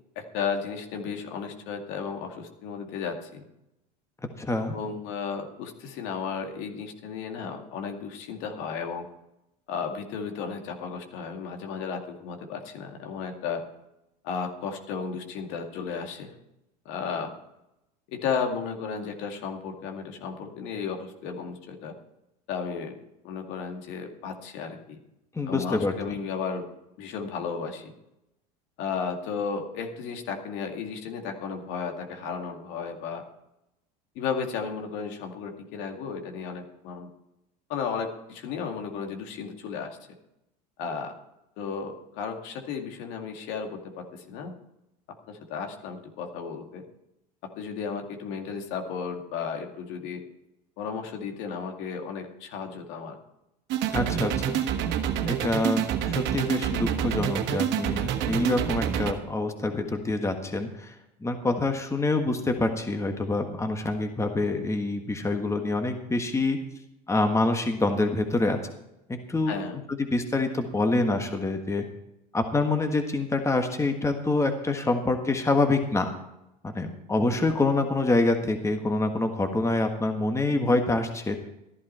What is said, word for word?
একটা জিনিস নিয়ে বেশ অনিশ্চয়তা এবং অস্বস্তির মধ্যে দিয়ে যাচ্ছি। আচ্ছা, এবং আ বুঝতেছি না আমার এই জিনিসটা নিয়ে না অনেক দুশ্চিন্তা হয় এবং আ ভিতরে, ভিতরে অনেক চাপা কষ্ট হয়। আমি মাঝে, মাঝে রাতে ঘুমাতে পারছি না। এমন একটা আ কষ্ট এবং দুশ্চিন্তা চলে আসে। আ এটা মনে করেন যে একটা সম্পর্কে আমি একটা সম্পর্ক নিয়ে এই অস্বস্তি এবং অনিশ্চয়তা টা আমি মনে করেন যে পাচ্ছি আরকি। এবং বুঝতে মানুষটাকে পারছি। আমি আবার ভীষণ ভালোবাসি। আ তো একটা জিনিস তাকে নিয়ে এই জিনিসটা নিয়ে তাকে অনেক ভয়, তাকে হারানোর ভয় বা কিভাবে যে আমি মনে করেন যে সম্পর্কটা টিকিয়ে রাখবো এটা নিয়ে অনেক মান মানে অনেক কিছু নিয়ে আমার মনে করেন যে দুশ্চিন্তা চলে আসছে। আ তো কারো সাথে এই বিষয় নিয়ে আমি শেয়ারও করতে পারতেছি না। আপনার সাথে আসলাম একটু কথা বলতে। আপনি যদি আমাকে একটু মেন্টালি সাপোর্ট বা একটু যদি পরামর্শ দিতেন আমাকে অনেক সাহায্য হতো আমার। আচ্ছা, আচ্ছা। এটা সত্যিই বেশ দুঃখজনক যে আপনি এইরকম একটা অবস্থার ভেতর দিয়ে যাচ্ছেন। আপনার কথা শুনেও বুঝতে পারছি হয়তোবা আনুষাঙ্গিকভাবে এই বিষয়গুলো নিয়ে অনেক বেশি আ মানসিক দ্বন্দ্বের ভেতরে আছেন। একটু হ্যাঁ, যদি বিস্তারিত বলেন আসলে যে আপনার মনে যে চিন্তাটা আসছে এটা তো একটা সম্পর্কে স্বাভাবিক না। মানে অবশ্যই কোনো না কোনো জায়গা থেকে কোনো না কোনো ঘটনায় আপনার মনে এই ভয়টা আসছে।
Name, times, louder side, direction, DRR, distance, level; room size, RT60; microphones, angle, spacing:
voice 1, 0.2-3.4 4.7-9.1 9.7-13.6 14.2-16.4 16.9-17.3 18.1-22.0 22.5-23.0 23.2-25.0 25.5-26.7 27.0-27.9 28.8-33.3 34.2-37.1 37.7-40.0 40.8-41.1 41.6-44.5 45.3-46.8 47.6-50.2 50.8-53.2 69.5-69.8 77.3-77.4, left 6 dB, 65° left, 4 dB, 2.1 m, -34 dB
voice 2, 4.4-4.7 25.4-25.9 53.9-54.6 55.2-60.9 61.2-66.6 67.1-68.6 69.1-69.5 70.0-71.9 72.3-76.1 76.6-81.4, left 2 dB, 15° left, 6 dB, 1.6 m, -26 dB
sound 1, 53.7-59.1, right 9 dB, 60° right, 1.4 m, -27 dB
13.5 x 11.5 x 4.4 m, 0.87 s
hypercardioid pair, 85°, 21 cm